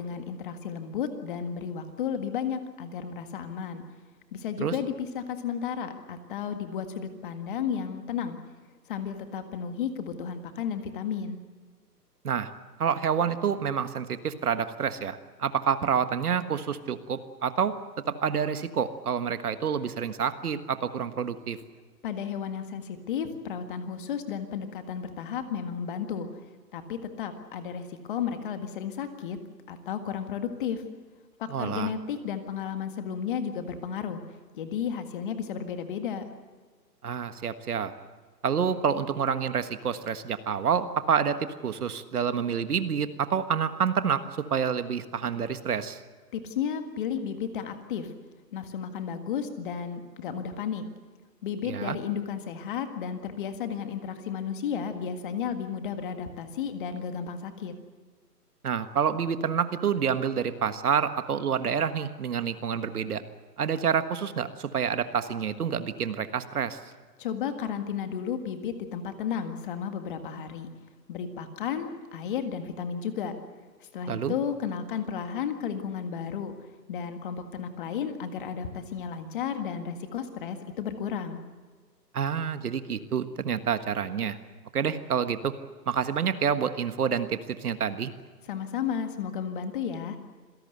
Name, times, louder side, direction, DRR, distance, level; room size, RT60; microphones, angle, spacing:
voice 1, 0.0-3.8 4.3-8.4 8.9-11.4 22.0-26.3 26.7-29.4 29.7-30.8 31.4-34.2 34.5-36.2 46.3-48.1 48.5-50.8 51.4-57.7 67.2-70.7 71.1-73.3 73.9-76.5 76.9-81.4 88.5-90.2, left 7 dB, 30° left, 7 dB, 1.8 m, -33 dB
voice 2, 12.8-17.7 18.1-21.6 31.5-31.9 37.0-37.9 38.4-44.2 44.5-46.0 51.6-52.0 58.6-63.2 63.6-66.8 74.1-74.3 82.1-84.4 84.7-85.5 85.9-88.1, right 7 dB, 60° right, 10 dB, 1.6 m, -28 dB
26.5 x 17.5 x 7.9 m, 1.5 s
hypercardioid pair, 155°, 50 cm